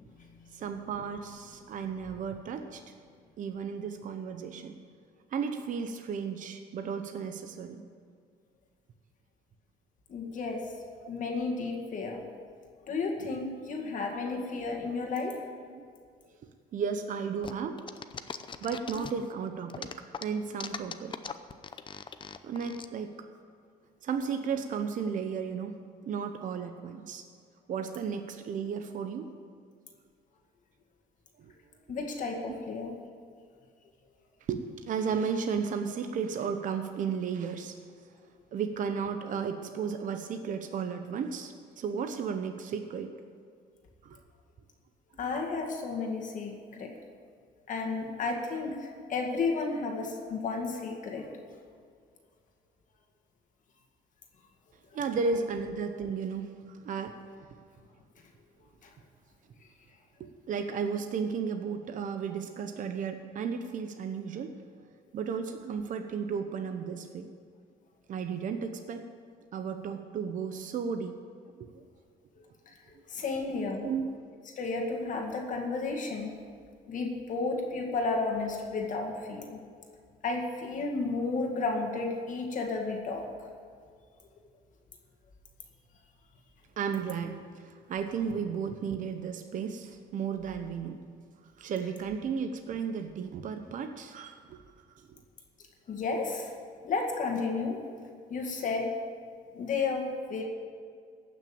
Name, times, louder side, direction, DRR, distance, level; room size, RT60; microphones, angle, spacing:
voice 1, 0.5-2.8 3.4-4.7 5.3-7.8 15.7-15.9 16.7-17.8 18.6-21.1 22.4-23.2 24.0-25.7 26.1-27.2 27.7-29.3 31.4-31.5 32.5-32.6 34.5-37.7 38.5-43.2 44.0-44.2 54.9-57.1 60.2-64.5 65.1-67.3 68.1-69.0 69.5-71.2 71.6-71.9 73.4-73.5 73.8-74.1 86.8-91.0 91.6-94.6 95.0-95.2, right 6 dB, 50° right, 6 dB, 0.9 m, -34 dB
voice 2, 10.1-10.6 11.1-12.2 12.9-15.4 31.9-33.0 45.2-46.9 47.7-51.4 73.1-73.9 74.6-76.4 76.9-79.6 80.2-83.2 95.9-96.5 96.8-97.8 98.3-98.9 99.5-100.4, left 3 dB, 50° left, 1 dB, 2.0 m, -32 dB
sound 1, 17.4-19.3 19.7-22.9, left 6 dB, 30° left, 0.6 m, -40 dB
15.5 x 6.3 x 8.7 m, 2.1 s
cardioid pair, 110°, 17 cm